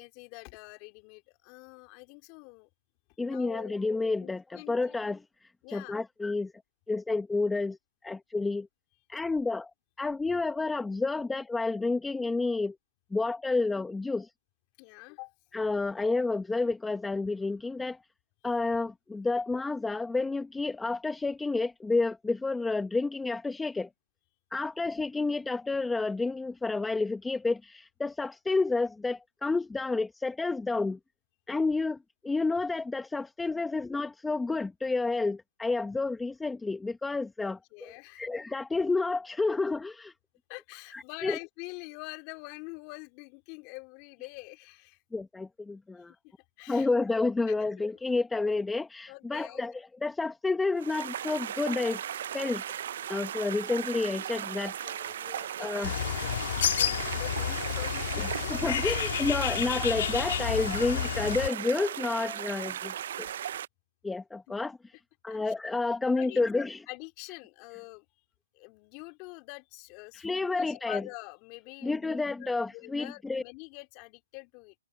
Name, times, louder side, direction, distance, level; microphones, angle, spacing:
voice 1, 0.0-2.7 3.2-3.7 4.2-5.1 5.6-6.0 14.8-15.3 37.7-38.2 40.5-45.0 46.6-47.0 49.1-49.6 54.5-58.5 60.6-61.1 64.5-64.6 65.3-65.5 66.1-68.0 68.5-74.7, left 28 dB, 35° left, 2.9 m, -46 dB
voice 2, 3.2-5.2 5.7-6.5 6.9-7.8 8.0-8.7 9.1-9.7 10.0-12.8 13.1-14.3 15.5-18.0 18.4-23.9 24.5-31.0 31.5-32.0 32.2-40.1 40.9-41.4 45.1-46.1 46.7-49.7 50.0-52.1 52.3-52.6 53.1-54.9 55.6-55.9 58.5-63.3 64.0-64.8 65.2-66.8 70.1-71.0 71.8-73.4, left 3 dB, 5° left, 1.0 m, -30 dB
sound 1, 50.8-63.7, right 10 dB, 60° right, 0.6 m, -37 dB
Bird, 55.8-61.5, left 10 dB, 60° left, 2.4 m, -31 dB
hypercardioid pair, 140°, 0 cm